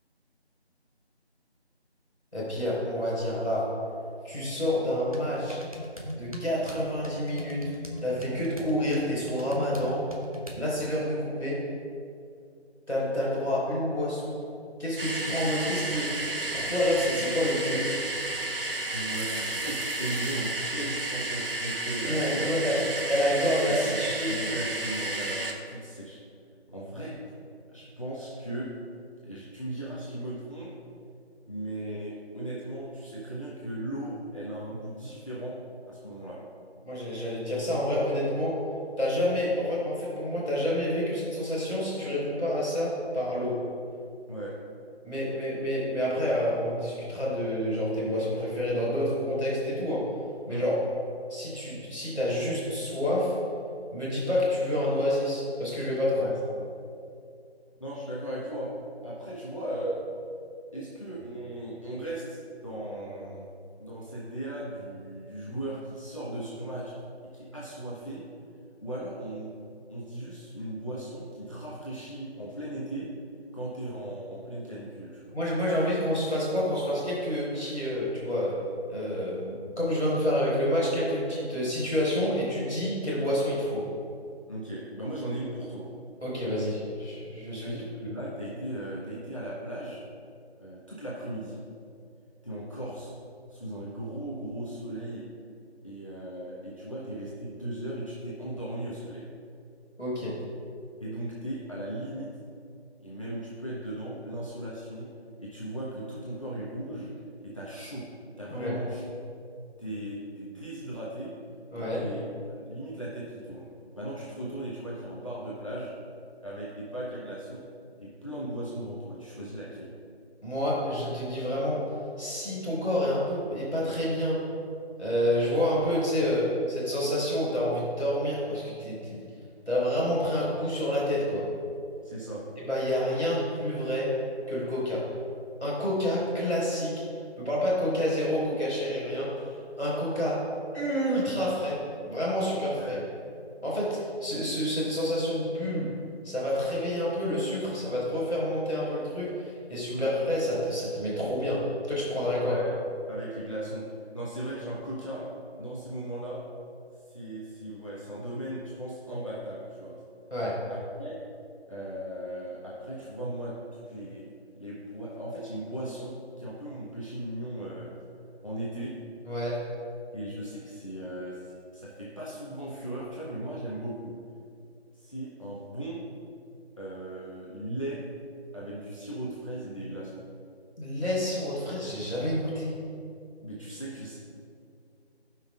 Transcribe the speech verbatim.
Eh bien, on va dire là, tu sors d'un match de quatre-vingt-dix minutes, t'as fait que de courir, t'es sous Ramadan, là c'est l'heure de couper, t'as, t'as le droit à une boisson. Qu'est-ce que tu prends le plus de- Pour toi, là, c'est c'est quoi le plus? Ouais, toi, t'as, t'as la corde à sécher. En vrai, je pense que, et je- tu me diras si je me trompe, mais honnêtement, tu sais très bien que l'eau, elle a un goût différent à ce moment-là. Moi, j'ai- j'allais dire ça, en vrai, honnêtement, t'as jamais, en vrai, en fait, pour moi, t'as jamais vécu cette sensation si tu réponds pas à ça par l'eau. Ouais. Mais, mais, mais, mais après, euh, on discutera de, de genre tes boissons préférées dans d'autres contextes et tout, hein. Mais Hmm. genre, si tu si t'as juste soif, me dis pas que tu veux un oasis, parce que je vais pas te Ouais, croire. c'est ça. Non, je suis d'accord avec toi. Après, tu vois, euh, est-ce que on, on reste dans, dans cette D A du, du joueur qui sort de son match et qui est assoiffé, ou alors on, on se dit juste une boisson qui te rafraîchit en plein été quand t'es en, en pleine canicule, tu vois. Moi, j'ai, moi, j'ai envie qu'on se fasse quoi? Qu'on se fasse quelques petits, euh, tu vois, euh, comme je viens de faire avec le match, quelques petites euh, situations et tu dis quelle boisson il te faut. Ok, bah moi j'en ai une pour toi. Ok, vas-y, je, je suis tout oui. Là, t'as été, euh, t'as été à la plage euh, toute l'après-midi. T'es en Corse, sous un gros gros soleil, et, euh, et tu vois, t'es resté deux heures et tu t'es endormi au soleil. Ok. Et donc t'es à la limite, et même tu peux être dedans, l'insolation, et tu vois que tout ton corps est rouge, et t'as chaud, t'as Ouais. vraiment chaud, t'es, t'es déshydraté, t'en Ouais. es limite la tête qui tourne. Maintenant tu te retournes et tu vois qu'il y a un bar de plage, avec des bacs à glaçons, et plein de boissons devant toi. Tu choisis laquelle? Moi, je te dis vraiment, si ton corps est un peu, est pas très bien, euh, je vois un peu, tu sais, euh, cette sensation où t'as envie de dormir parce que t'es, t'es- t'as vraiment pris un coup sur la tête, quoi. C'est ça. Et bah, il y a rien de plus vrai que le coca. Un coca classique, je ne parle pas de coca zéro, coca chéri, rien. Un coca ultra frais, vraiment super frais. En fait, ce- ce- cette sensation de bulle, ça va te réveiller un peu le sucre, ça va te refaire monter un peu le truc. Et super frais, ça te, ça te met trop bien. Toi, tu prendrais quoi? Ouais, avec les glaçons. Non, c'est vrai qu'un Coca, dans ces moments-là, c'est c'est ouais, c'est un domaine, je pense, imbattable, tu vois. Ouais. Après, euh, après, tu vois, moi, toutes les, les bois... En fait, il y a une boisson qui est un peu mon péché mignon euh, en été. Ouais. Et je sais que c'est euh, c'est- ça fait pas souvent fureur, tu vois, mais moi, j'aime beaucoup. C'est un bon euh, lait avec du sirop de fraise et des glaçons. Lait sirop de fraise, j'ai jamais goûté. Mais tu sais que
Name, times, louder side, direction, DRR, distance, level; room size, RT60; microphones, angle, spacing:
voice 1, 2.3-3.6 4.2-5.6 6.1-7.6 8.0-10.0 10.5-11.6 12.9-14.3 14.8-16.1 16.5-17.8 22.0-22.7 23.1-24.3 36.8-38.6 39.0-43.6 45.0-50.0 50.5-50.7 51.3-53.3 53.9-56.3 75.3-78.5 78.9-83.8 86.2-87.7 100.0-100.3 108.5-108.7 111.7-112.0 120.4-121.8 122.2-124.4 125.0-129.2 129.6-131.4 132.6-134.1 134.5-135.0 135.6-136.9 137.4-139.3 139.8-140.4 140.7-141.8 142.0-143.0 143.6-145.9 146.2-151.6 151.9-152.5 160.3-160.5 169.2-169.5 180.8-182.7, left 1 dB, ahead, -30 dB, 1.5 m, -28 dB
sound 1, 5.1-10.7, equal, 35° right, 0.7 m, -39 dB
sound 2, 15.0-25.5, right 2 dB, 55° right, 0.9 m, -32 dB
voice 2, 18.7-22.5 22.8-22.9 23.6-26.2 26.7-27.2 27.7-28.7 29.2-30.7 31.5-35.6 35.9-36.4 44.3-44.5 50.5-50.6 56.2-56.7 57.8-58.7 59.0-60.2 60.7-63.5 63.8-66.9 67.3-68.2 68.8-69.5 69.9-73.1 73.5-75.3 84.5-85.9 87.5-90.0 90.6-91.6 92.4-93.1 93.5-95.2 95.8-99.3 101.0-102.3 103.0-105.1 105.4-107.1 107.4-108.1 108.4-109.0 109.8-111.3 111.7-112.2 112.5-113.7 113.9-115.9 116.4-117.6 118.0-119.9 132.0-132.4 142.8-143.1 149.9-150.1 152.4-152.8 153.1-153.9 154.1-155.3 155.6-156.4 157.1-160.0 160.7-161.2 161.7-164.2 164.6-167.9 168.4-168.9 170.1-174.1 175.0-176.0 176.8-178.0 178.5-180.2 183.4-184.2, right 1 dB, 30° left, -8 dB, 1.1 m, -37 dB
16.5 x 5.8 x 2.4 m, 2.4 s
figure-of-eight pair, 170°, 33 cm